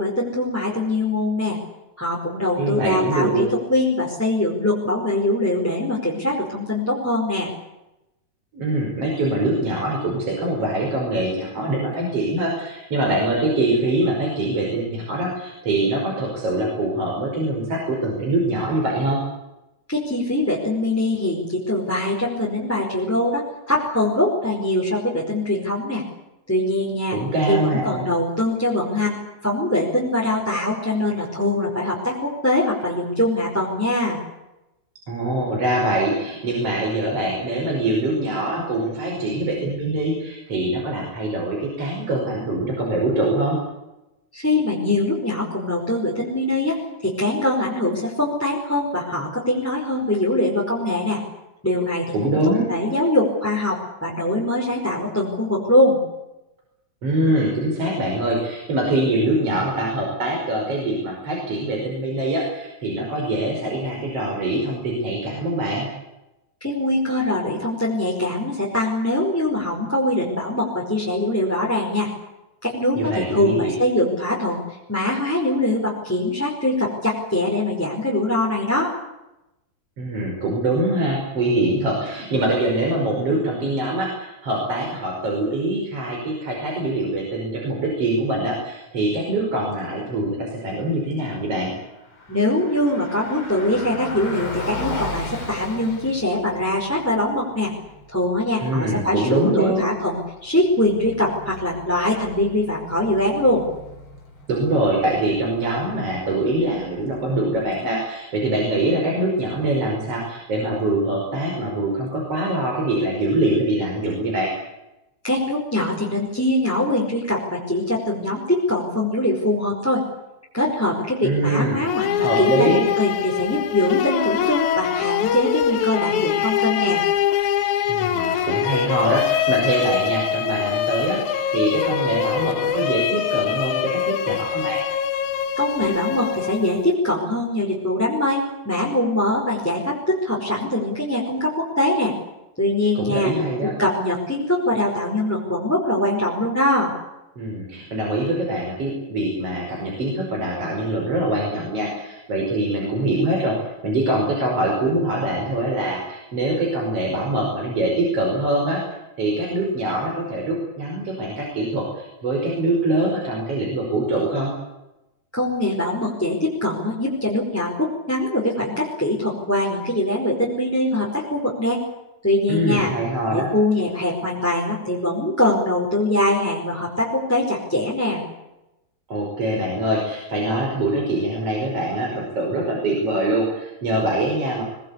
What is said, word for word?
Vệ tinh thương mại từ nhiều nguồn nè. Họ cũng đầu Như tư vậy đào cũng tạo kỹ được. thuật viên và xây dựng luật bảo vệ dữ liệu để mà kiểm soát được thông tin tốt hơn nè. Ừm, nói chung là nước nhỏ thì cũng sẽ có một vài cái công nghệ nhỏ để mà phát triển ha. Nhưng mà bạn ơi, cái chi phí mà phát triển vệ tinh nhỏ đó thì nó có thực sự là phù hợp với cái ngân sách của từng cái nước nhỏ như vậy hông? Cái chi phí vệ tinh mini hiện chỉ từ vài trăm nghìn đến vài triệu đô đó, thấp hơn rất là nhiều so với vệ tinh truyền thống nè. Tuy nhiên nha, Cũng thì cao vẫn ha. cần đầu tư cho vận hành, phóng vệ tinh và đào tạo, cho nên là thường là phải hợp tác quốc tế hoặc là dùng chung hạ tầng nha. Ồ, ra vậy. Nhưng mà bây giờ bạn, nếu mà nhiều nước nhỏ cùng phát triển cái vệ tinh mini thì nó có làm thay đổi cái cán cân ảnh hưởng trong công nghệ vũ trụ hông? Khi mà nhiều nước nhỏ cùng đầu tư vệ tinh mini á, thì cán cân ảnh hưởng sẽ phân tán hơn và họ có tiếng nói hơn về dữ liệu và công nghệ nè. Điều này thì Cũng cũng thúc đúng. đẩy giáo dục, khoa học và đổi mới sáng tạo ở từng khu vực luôn. Ừm, chính xác bạn ơi. Nhưng mà khi nhiều nước nhỏ người ta hợp tác, ờ, cái việc mà phát triển vệ tinh mini á, thì nó có dễ xảy ra cái rò rỉ thông tin nhạy cảm hông bạn? Cái nguy cơ rò rỉ thông tin nhạy cảm nó sẽ tăng nếu như mà không có quy định bảo mật và chia sẻ dữ liệu rõ ràng nha. Các nước Như á thì vậy thì thường phải xây dựng thỏa thuận mã hóa dữ liệu và kiểm soát truy cập chặt chẽ để mà giảm cái rủi ro này đó. ừm, cũng đúng ha, nguy hiểm thật. Nhưng mà bây giờ nếu mà một nước trong cái nhóm á, hợp tác họ tự ý khai cái khai thác cái dữ liệu vệ tinh cho cái mục đích riêng của mình á, thì các nước còn lại thường người ta sẽ phản ứng như thế nào vậy bạn? Nếu như mà có nước tự ý khai thác dữ liệu thì các nước còn lại sẽ tạm ngưng chia sẻ và rà soát lại bảo mật nè. Thường á nha, họ sẽ Ừm, phải cũng sửa đúng đổi chứ. thỏa thuận, siết quyền truy cập hoặc là loại thành viên vi phạm khỏi dự án luôn. Đúng rồi, tại vì trong nhóm mà tự ý làm thì cũng đâu có được đâu bạn ha. Vậy thì bạn nghĩ là các nước nhỏ nên làm sao để mà vừa hợp tác mà vừa không có quá lo cái việc là dữ liệu nó bị lạm dụng vậy bạn? Các nước nhỏ thì nên chia nhỏ quyền truy cập và chỉ cho từng nhóm tiếp cận phần dữ liệu phù hợp thôi. Kết hợp với cái việc mã Ừm, hóa hoặc là hợp kiểm tra lý. độc quyền thì sẽ giúp giữ tin tưởng chung và hạn chế cái nguy cơ lạm dụng thông tin nè. Ừm, cũng hay ho đó. Mà theo bạn nha, trong vài năm tới á, thì cái công nghệ bảo mật nó có dễ tiếp cận hơn cho các nước nhỏ không bạn? Công nghệ bảo mật thì sẽ dễ tiếp cận hơn nhờ dịch vụ đám mây, mã nguồn mở và giải pháp tích hợp sẵn từ những cái nhà cung cấp quốc tế nè. Tuy nhiên Cũng là ý nha, hay đó. cập nhật kiến thức và đào tạo nhân lực vẫn rất là quan trọng luôn đó. Ừm, mình đồng ý với các bạn là cái việc mà cập nhật kiến thức và đào tạo nhân lực rất là quan trọng nha. Vậy thì mình cũng hiểu hết rồi, mình chỉ còn cái câu hỏi cuối muốn hỏi bạn thôi á là nếu cái công nghệ bảo mật mà nó dễ tiếp cận hơn á, thì các nước nhỏ nó có thể rút ngắn cái khoảng cách kỹ thuật với các nước lớn ở trong cái lĩnh vực vũ trụ không? Công nghệ bảo mật dễ tiếp cận á, giúp cho nước nhỏ rút ngắn được cái khoảng cách kỹ thuật qua những cái dự án vệ tinh mini và hợp tác khu vực nè. Tuy nhiên Ừm, nha, hay ho để đó. thu hẹp hẹp hoàn toàn á, thì vẫn cần đầu tư dài hạn và hợp tác quốc tế chặt chẽ nè. OK bạn ơi, phải nói buổi nói chuyện ngày hôm nay với bạn á, thực sự rất là tuyệt vời luôn. Nhờ vậy á nha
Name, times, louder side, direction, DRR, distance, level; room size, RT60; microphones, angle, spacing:
voice 1, 0.0-1.6 2.0-7.5 19.9-26.0 26.5-27.2 27.5-34.2 44.3-46.8 47.0-51.2 51.6-52.4 52.7-56.0 66.6-72.1 72.6-74.6 74.9-78.9 92.3-97.7 98.1-103.6 115.2-120.0 120.5-127.0 135.6-142.1 142.6-143.3 143.8-146.9 165.3-171.8 172.2-172.9 173.3-178.2, left 1 dB, 5° left, -5 dB, 4.8 m, -22 dB
voice 2, 2.6-3.5 8.5-19.2 27.1-28.1 35.1-43.6 52.1-52.7 57.0-65.9 72.9-73.7 80.0-91.7 98.6-99.8 104.5-114.5 121.2-121.8 122.2-122.8 127.9-134.8 142.9-143.7 147.4-153.6 153.8-158.8 159.2-164.5 172.5-173.5 179.1-184.6, right 1 dB, 55° right, -1 dB, 6.3 m, -23 dB
Car passing by, 91.9-108.0, left 2 dB, 45° left, 4.4 m, -38 dB
sound 1, 121.9-136.9, left 10 dB, 85° left, 2.6 m, -23 dB
22.5 x 21.0 x 8.4 m, 0.94 s
omnidirectional pair, 3.3 m